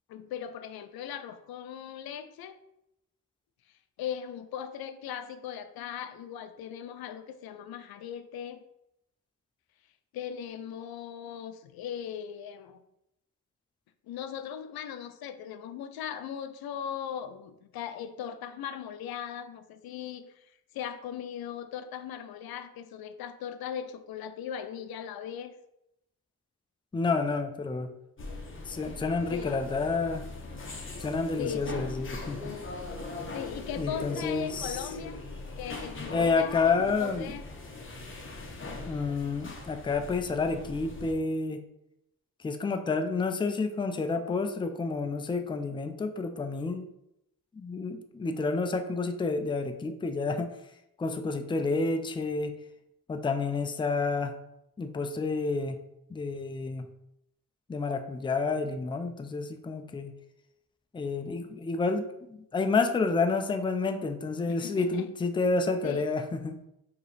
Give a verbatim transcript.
Pero, por ejemplo, el arroz con leche es un postre clásico de acá. Igual tenemos algo que se llama majarete. Tenemos, eh, nosotros, bueno, no sé, tenemos mucha, mucho, ca- eh, tortas marmoleadas. No sé si, si has comido tortas marmoleadas, que son estas tortas de chocolate y vainilla a la vez. No, no, pero su- suenan ricas, la verdad, suenan Sí. deliciosas, sí. ¿Y, y qué postre hay en Entonces, Colombia? ¿Qué, qué tipo eh, de acá, postre? mm, acá pues está el arequipe, que es como tal, no sé si se considera postre o como, no sé, condimento, pero para mí, mm, literal, uno saca un cosito de, de arequipe ya con su cosito de leche, o también está el postre de, de maracuyá, de limón, entonces así como que eh, i- igual hay más, pero la verdad no los tengo en mente, entonces sí, te sí te doy esa Sí. tarea.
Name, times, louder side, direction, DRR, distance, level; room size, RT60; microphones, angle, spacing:
voice 1, 0.1-2.6 4.0-8.6 10.1-12.8 14.1-25.6 29.3-29.7 31.4-32.0 33.3-35.2 35.6-37.4 64.5-65.1 65.8-66.1, left 8 dB, 80° left, 11 dB, 0.5 m, -39 dB
voice 2, 26.9-27.9 28.7-30.2 31.0-32.5 33.8-34.8 36.1-37.3 38.8-41.6 42.4-46.8 47.6-50.5 51.0-52.5 53.1-54.3 54.8-55.8 56.1-56.9 57.7-60.1 60.9-66.6, left 4 dB, 15° left, 7 dB, 0.4 m, -29 dB
sound 1, 28.2-41.1, left 3 dB, 35° left, 0.9 m, -40 dB
4.8 x 3.0 x 3.2 m, 0.83 s
cardioid pair, 85°, 36 cm